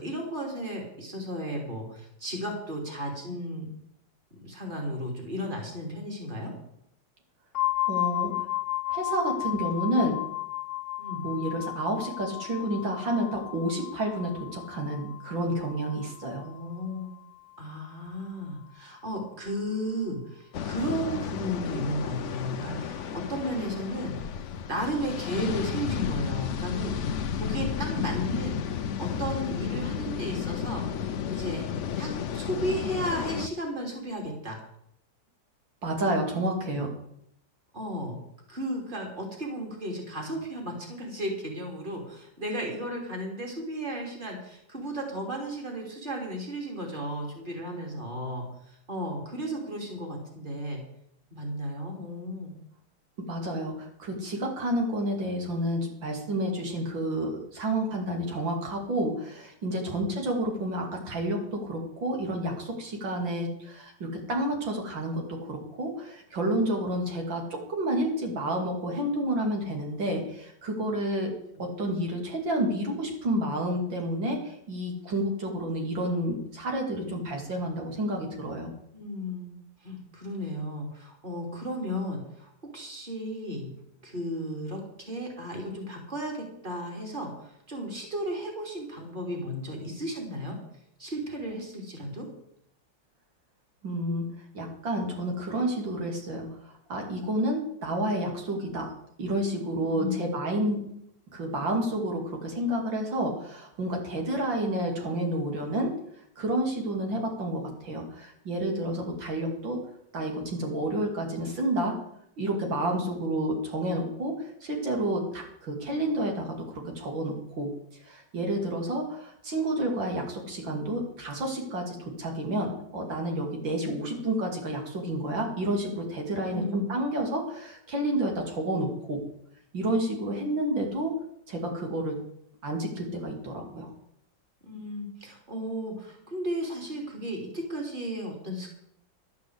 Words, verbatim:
이런 것에 있어서의 뭐 지각도 잦은 상황으로 좀 일어나시는 편이신가요? 어 회사 같은 경우는 뭐 예를 들어서 아홉 시까지 출근이다 하면 딱 오십팔 분에 도착하는 그런 경향이 있어요. 어. 아. 어 그 그런 부분도 있는 것 같아요. 그러니까 어떤 면에서는 나름의 계획을 세우신 거예요. 그러니까는 거기에 딱 맞는 어떤 일을 하는 데 있어서 이제 딱 소비해야 할 시간만 소비하겠다. 맞아요. 정확해요. 어. 그 그러니까 어떻게 보면 그게 이제 가성비와 마찬가지의 개념으로 내가 이거를 가는데 소비해야 할 시간 그보다 더 많은 시간을 투자하기는 싫으신 거죠, 준비를 하면서. 어 그래서 그러신 것 같은데 맞나요? 어. 맞아요. 그 지각하는 건에 대해서는 지 말씀해 주신 그 상황 판단이 정확하고 인제 전체적으로 보면 아까 달력도 그렇고 이런 약속 시간에 이렇게 딱 맞춰서 가는 것도 그렇고 결론적으로는 제가 쪼끔만 일찍 마음먹고 행동을 하면 되는데 그거를 어떤 일을 최대한 미루고 싶은 마음 때문에 이 궁극적으로는 이런 사례들이 좀 발생한다고 생각이 들어요. 음. 그러네요. 어 그러면 혹시 그렇게 '아 이거 좀 바꿔야겠다.' 해서 좀 시도를 해 보신 방법이 먼저 있으셨나요? 실패를 했을지라도? 음. 약간 저는 그런 시도를 했어요. '아 이거는 나와의 약속이다.' 이런 식으로 제 음. 마인 그 마음속으로 그렇게 생각을 해서 뭔가 데드라인을 정해 놓으려는 그런 시도는 해 봤던 것 같아요. 예를 들어서 뭐 달력도 '나 이거 진짜 월요일까지는 쓴다.' 이렇게 마음속으로 정해 놓고 실제로 다 그 캘린더에다가도 그렇게 적어 놓고 예를 들어서 친구들과의 약속 시간도 다섯 시까지 도착이면 '어 나는 여기 네 시 오십 분까지가 약속인 거야.' 이런 식으로 데드라인을 좀 음. 당겨서 캘린더에다 적어 놓고 이런 식으로 했는데도 제가 그거를 안 지킬 때가 있더라고요. 음. 어 근데 사실 그게 이때까지의 어떤 습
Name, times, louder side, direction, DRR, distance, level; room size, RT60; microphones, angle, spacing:
voice 1, 0.0-3.7 4.4-6.5 11.0-11.3 16.3-17.1 17.6-24.2 24.7-31.7 31.9-34.6 36.7-36.8 37.7-38.2 38.5-50.8 51.3-52.6 59.9-60.1 78.9-83.7 84.0-90.6 91.0-92.3 99.9-100.3 113.1-113.3 126.4-126.8 134.6-138.7, equal, 25° right, 0 dB, 3.2 m, -34 dB
sound 1, 7.5-17.2, left 16 dB, 55° left, 0.9 m, -33 dB
voice 2, 7.9-8.3 8.9-10.2 11.2-16.4 35.8-36.9 53.2-71.3 71.6-78.7 93.8-94.3 94.5-96.5 96.9-98.9 99.2-100.8 101.3-106.0 106.4-109.8 110.1-112.0 112.4-129.2 129.7-131.2 131.5-132.2 132.6-133.9, right 1 dB, 85° right, 2 dB, 3.4 m, -30 dB
sound 2, 20.5-33.5, left 8 dB, 80° left, 0.6 m, -32 dB
11.5 x 8.3 x 8.1 m, 0.73 s
omnidirectional pair, 2.0 m